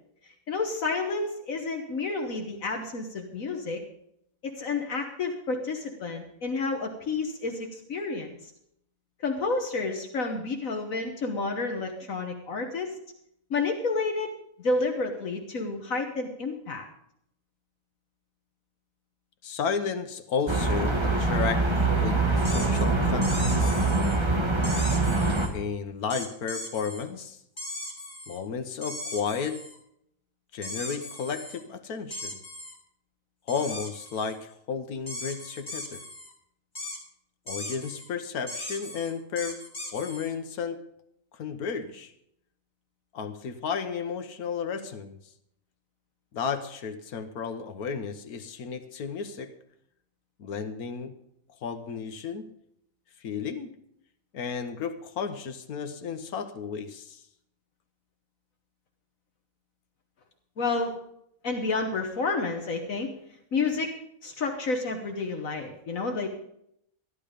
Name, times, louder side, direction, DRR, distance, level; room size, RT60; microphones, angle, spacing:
voice 1, 0.2-3.8 4.5-8.5 9.2-13.0 13.5-14.3 14.6-16.9 60.6-61.0 61.4-63.1 63.5-63.9 64.2-66.3, left 3 dB, 65° left, 3 dB, 1.7 m, -30 dB
voice 2, 19.4-24.0 25.5-27.4 28.3-29.6 30.5-32.4 33.5-36.0 37.5-39.6 39.9-40.8 41.3-42.1 43.1-45.3 46.3-49.5 50.4-51.1 51.6-52.5 53.2-53.7 54.3-57.2, left 6 dB, 90° left, 8 dB, 1.5 m, -33 dB
sound 1, 20.5-25.5, right 3 dB, 20° right, 1.6 m, -24 dB
sound 2, 22.4-22.8 23.2-24.2 24.6-25.5 26.1-27.0 27.6-28.4 28.8-29.8 30.6-31.6 32.1-32.8 33.5-34.4 35.1-36.3 36.8-37.0 37.5-38.1 38.5-40.3, left 1 dB, 25° left, 3.4 m, -38 dB
14.0 x 11.5 x 5.1 m, 0.74 s
omnidirectional pair, 1.5 m